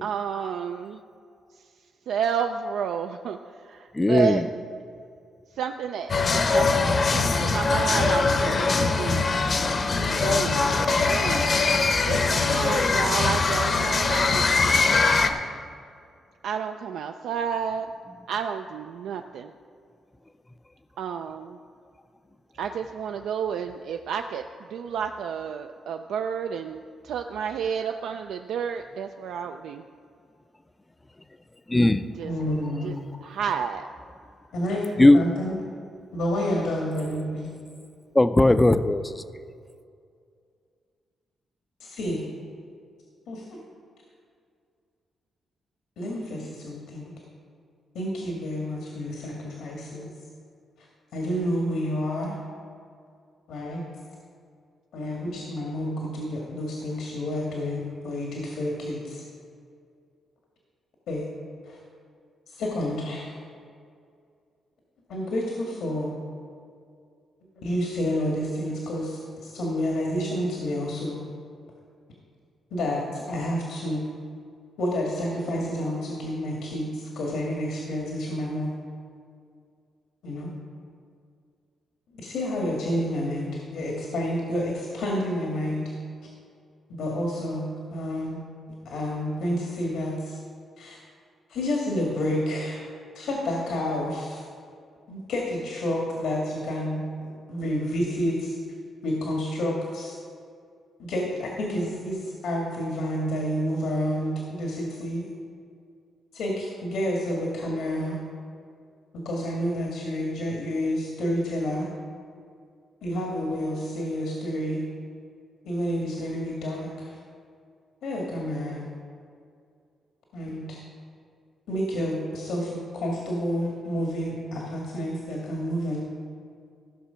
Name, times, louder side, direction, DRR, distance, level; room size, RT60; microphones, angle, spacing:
voice 1, 0.0-1.0 2.1-3.4 3.6-4.4 5.6-9.4 9.9-11.5 12.1-15.4 16.4-17.9 18.3-19.5 21.0-21.6 22.6-24.4 24.7-29.8 32.2-32.3 32.8-32.9 33.2-33.9, right 7 dB, 85° right, 5 dB, 0.4 m, -31 dB
voice 2, 3.9-4.5 31.7-32.1 35.0-35.2 38.1-39.1, left 2 dB, 15° left, 12 dB, 0.4 m, -18 dB
sound 1, 6.1-15.3, left 4 dB, 40° left, 0.7 m, -22 dB
voice 3, 32.2-32.9 34.5-34.8 35.1-35.6 36.1-37.5 41.8-42.2 43.3-43.6 46.0-47.1 47.9-50.1 50.8-50.9 51.1-52.3 53.5-53.8 54.9-59.2 61.1-61.2 61.6-61.8 62.5-63.4 65.1-66.1 67.5-71.2 72.7-74.0 74.8-78.7 80.2-80.5 82.1-85.9 86.9-87.6 87.9-88.4 88.8-90.4 90.8-91.0 91.5-92.8 93.1-94.4 95.1-97.0 97.5-98.5 99.0-100.2 101.1-105.2 106.3-108.2 109.2-111.9 113.0-114.8 115.6-117.2 118.0-118.8 120.3-120.8 121.7-126.0, equal, 85° left, -2 dB, 1.7 m, -29 dB
14.5 x 6.0 x 5.6 m, 2.3 s
cardioid pair, 130°, 0 cm